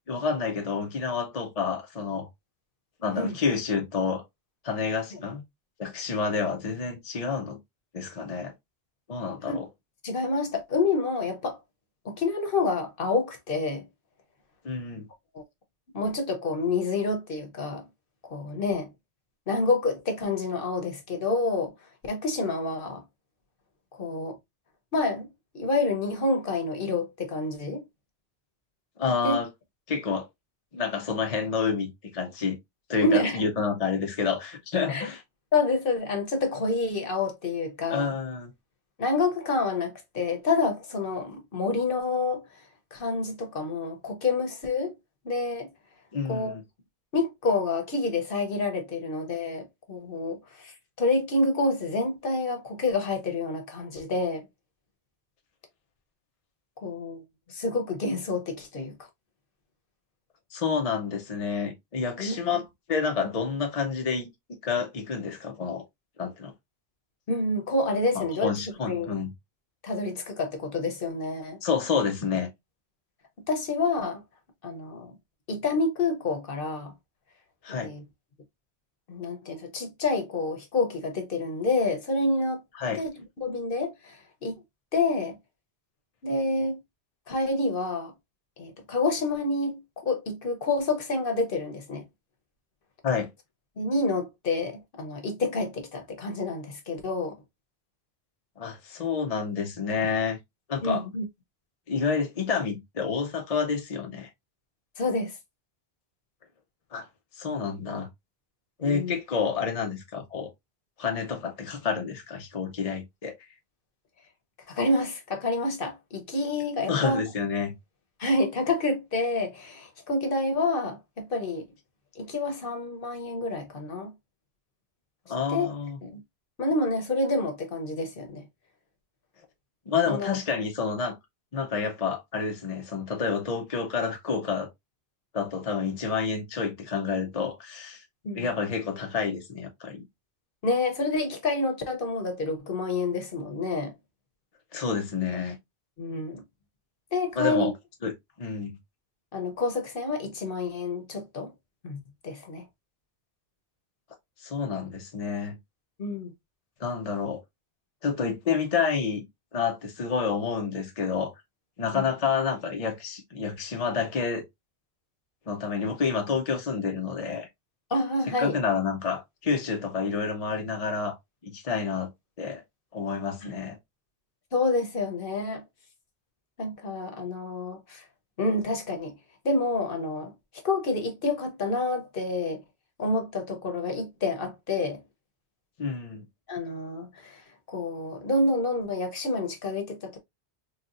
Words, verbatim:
わかんないけど、沖縄とか、その、なんだろう、九州と種子島ん？屋久島では全然違うのですかね？どうなんだあ、ろ違いました。海もやっぱ沖縄の方が青くて、う。うんうん。こうもうちょっとこう水色っていうか、こうね、南国って感じの青ですけど、屋久島はこう、まあ、いわゆる日本海の色って感じで、ああ、結構、なんかその辺の海って感じというか、言うとなんかあれですけど。そうです、そうです。あの、ちょっと濃い青っていううか、ん。南国感はなくて、ただその森の感じとかも苔むすで、うん。こう、日光が木々で遮られているので、こう、トレッキングコース全体が苔が生えてるような感じで、こう、すごく幻想的というか。そうなんですね。屋久島ってなんかどんな感じでい行か行くんですか？この、なんていうの、うんうん、こう、あれですま、よね、どうやって本州そこに本うん。たどり着くかってことですよね。そうそうですね。私は、あの、伊丹空港から、えはい。ーなんていうんですか、ちっちゃいこう飛行機が出てるんで、それに乗っはい。て直行便で行って、で、帰りは、えっと、鹿児島にこう行く高速船が出てるんですね。はい。に乗って、あの、行って帰ってきたって感じなんですけど、あ、そうなんですね。なんか、うんうん、意外です。伊丹って大阪ですよね。そうです。あ、そうなんだ。えーうん。結構あれなんですか？こう、お金とかってかかるんですか？飛行機代って。かかります。かかりました。行きがやっぱ、そうなんですよね。はい、高くって、飛行機代は、やっぱり、行きはさんまん円ぐらいかな。して、ああ。まあでもね、それでもって感じですよね。まあでもそんなに。確かに、その、なん、なんかやっぱ、あれですね、その、例えば東京から福岡だと多分いちまん円ちょいって考えると、うん。やっぱ結構高いですね、やっぱり。ね、それで行き帰り乗っちゃうともうだってろくまん円ですもんね。そうですね。うん。で、帰り、まあでも、ううん。あの、高速船はいちまん円ちょっと、うん、ですね。そうなんですね。うん。なんだろう。ちょっと行ってみたいなってすごい思うんですけど、なかなうん。かなんか屋久し屋久島だけのために、僕今東京住んでるので、ああ、はい。せっかくならなんか九州とかいろいろ回りながら行きたいなって思いますね。そうですよね。なんか、あの、うん、確かに。でも、あの、飛行機で行ってよかったなって思ったところがいってんあって、うん。あの、こう、どんどんどんどん屋久島に近づいてったと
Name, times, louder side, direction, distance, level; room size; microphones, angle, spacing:
voice 1, 0.1-2.3 3.0-4.2 4.6-5.4 5.8-7.6 7.9-8.5 9.1-9.7 14.6-15.1 29.0-29.5 29.9-30.3 30.7-32.6 32.9-35.2 37.9-38.5 46.1-46.6 60.5-65.8 66.2-66.5 68.1-69.3 71.6-72.5 77.6-77.9 82.8-83.0 93.0-93.3 98.6-100.4 100.7-101.1 101.9-104.3 106.9-107.1 107.3-108.1 108.8-110.5 111.0-113.4 116.9-117.7 125.3-126.0 129.9-131.2 131.5-134.7 135.3-138.0 138.3-140.0 144.7-145.6 147.4-147.7 148.0-148.1 148.4-148.8 154.4-155.6 156.8-157.4 158.0-159.3 159.5-161.3 161.8-164.4 165.5-167.5 168.4-171.2 171.4-172.1 172.4-172.6 172.9-173.8 185.8-186.3, left 5 dB, 45° left, 0.6 m, -29 dB
voice 2, 10.0-11.6 12.0-13.9 15.3-15.4 15.9-17.8 18.2-18.9 19.5-21.7 22.1-23.0 23.9-24.4 24.9-25.3 25.5-27.9 29.1-29.4 33.0-33.4 34.9-35.1 35.5-38.1 39.0-42.5 42.9-44.9 45.2-45.7 46.3-46.5 47.1-54.4 56.8-57.2 57.5-58.9 62.2-62.4 67.3-68.5 68.9-69.1 69.8-71.6 73.5-74.2 74.6-75.2 75.5-76.9 77.7-78.0 79.1-82.6 82.9-83.1 83.4-84.6 84.9-85.4 86.2-86.8 87.3-88.1 88.6-92.1 93.8-97.3 100.8-101.2 105.0-105.4 107.5-107.6 108.8-109.2 114.7-117.2 118.2-121.6 122.2-124.1 125.5-125.7 126.0-126.2 126.6-128.5 130.1-130.3 138.2-138.5 140.6-143.9 146.0-146.4 147.1-147.7 149.3-151.5 151.8-152.6 156.0-156.3 161.9-162.1 167.9-168.5 173.4-173.5 174.5-175.6 176.6-178.0 178.4-179.1 179.4-180.3 180.6-182.6 183.0-185.0 186.5-187.4 187.7-190.2, left 3 dB, 60° left, 1.0 m, -28 dB
4.1 x 2.3 x 2.4 m
omnidirectional pair, 1.1 m